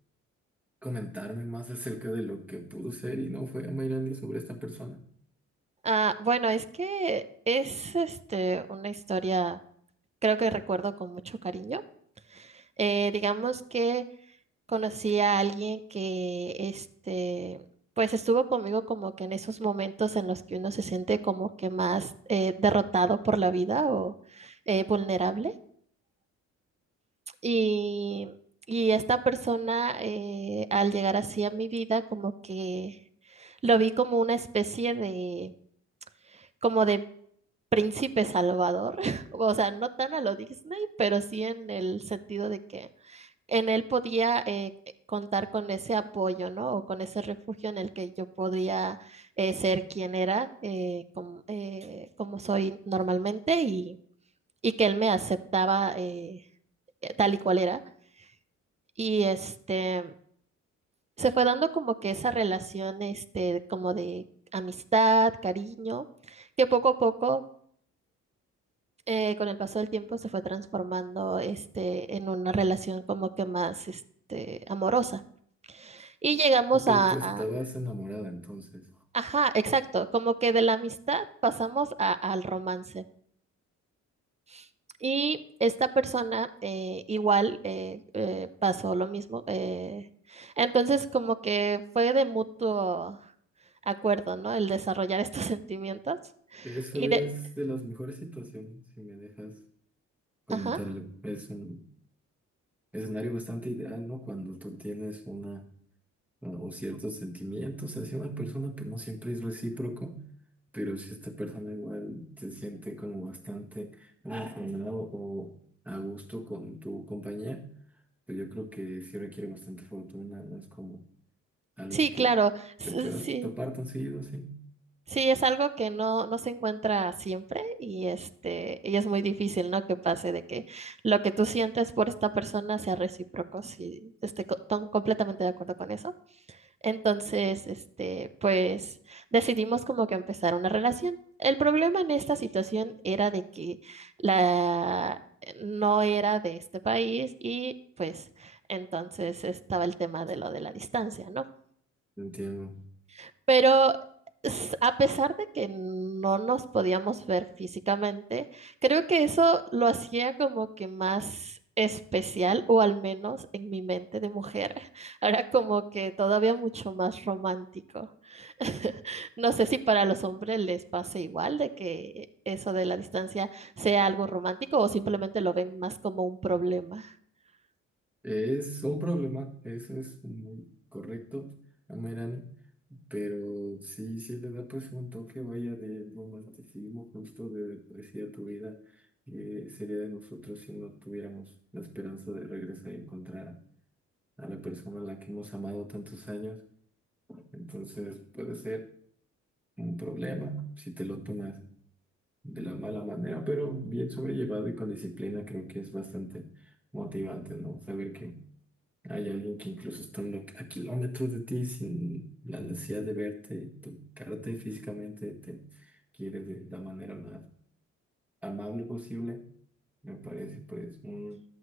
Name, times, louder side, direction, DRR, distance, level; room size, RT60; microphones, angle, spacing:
voice 1, 0.8-5.0 76.9-78.9 96.6-99.6 100.5-101.9 102.9-105.7 106.4-110.2 110.7-115.5 115.8-117.7 118.3-121.0 121.8-122.3 122.8-124.6 133.6-133.7 152.2-152.8 178.2-181.6 181.9-182.5 182.9-193.6 194.4-196.6 197.3-198.9 199.8-201.6 202.4-208.4 209.0-217.5 218.4-219.5 220.0-221.4, equal, 5° right, 2 dB, 1.5 m, -37 dB
voice 2, 5.8-9.6 10.2-11.8 12.3-14.0 14.7-17.6 18.0-25.5 27.4-28.3 28.7-33.0 33.4-35.5 36.3-37.0 37.7-44.7 45.1-54.0 54.6-56.4 57.0-57.8 59.0-60.1 61.2-64.2 64.5-67.4 69.1-74.0 74.3-75.2 75.7-77.4 79.1-83.0 84.5-84.7 85.0-93.2 93.9-96.2 96.5-97.2 100.5-100.8 121.9-122.5 122.8-123.5 125.1-136.1 136.8-145.2 145.5-151.4 153.2-154.0 154.4-167.7 167.9-177.1, right 4 dB, 20° right, 13 dB, 0.5 m, -28 dB
11.5 x 7.8 x 3.1 m, 0.62 s
cardioid pair, 90°, 30 cm